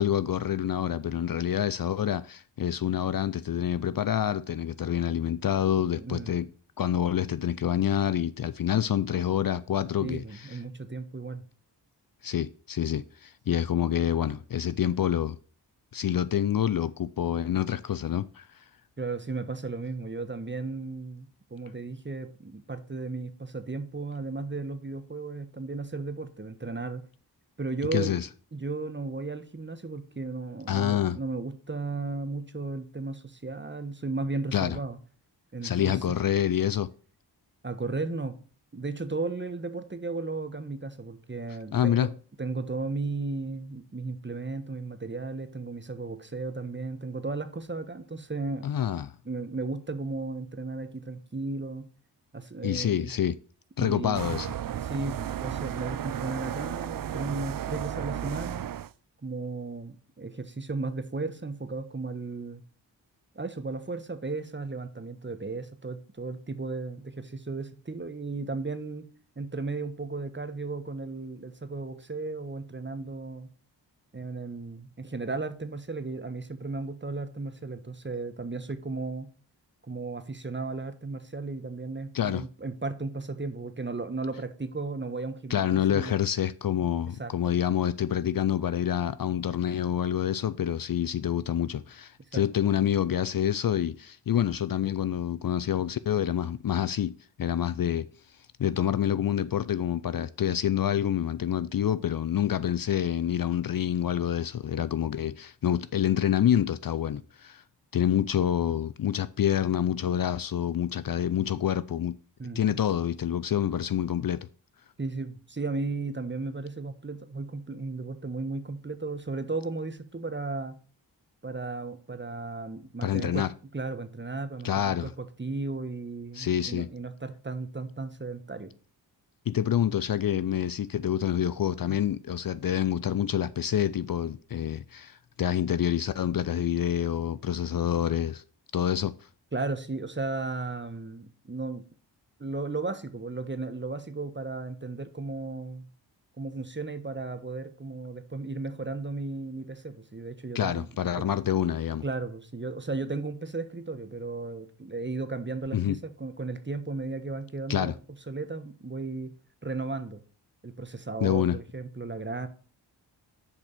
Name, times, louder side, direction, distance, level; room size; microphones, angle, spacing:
voice 1, 0.0-6.5 6.8-10.6 12.2-15.4 15.9-18.6 27.9-28.3 30.7-31.2 34.5-34.8 35.6-36.9 41.7-42.1 48.6-49.1 52.6-53.4 53.8-54.5 82.1-82.4 85.5-98.1 98.6-107.6 107.9-112.2 112.6-114.5 123.0-123.5 124.6-125.1 126.3-126.9 129.5-138.4 138.7-139.1 150.5-152.0 155.7-156.0 157.7-157.9 161.2-161.6, left 10 dB, 50° left, 0.5 m, -27 dB
voice 2, 6.0-6.4 10.0-11.4 19.0-27.0 27.6-28.2 28.5-35.0 35.5-36.2 37.6-38.4 38.7-48.7 49.2-51.9 52.3-53.1 53.8-54.4 54.8-58.7 59.2-62.6 63.3-69.1 69.4-73.5 74.1-79.3 79.9-86.2 87.2-87.3 92.3-92.4 112.4-112.6 115.0-120.8 121.4-123.4 123.7-128.7 139.5-141.8 142.4-145.9 146.4-150.9 152.0-157.9 158.3-159.3 159.6-160.2 160.6-162.5, right 3 dB, 25° right, 1.3 m, -35 dB
sound 1, 54.1-58.9, right 10 dB, 50° right, 0.5 m, -34 dB
7.1 x 5.0 x 6.6 m
cardioid pair, 45°, 45 cm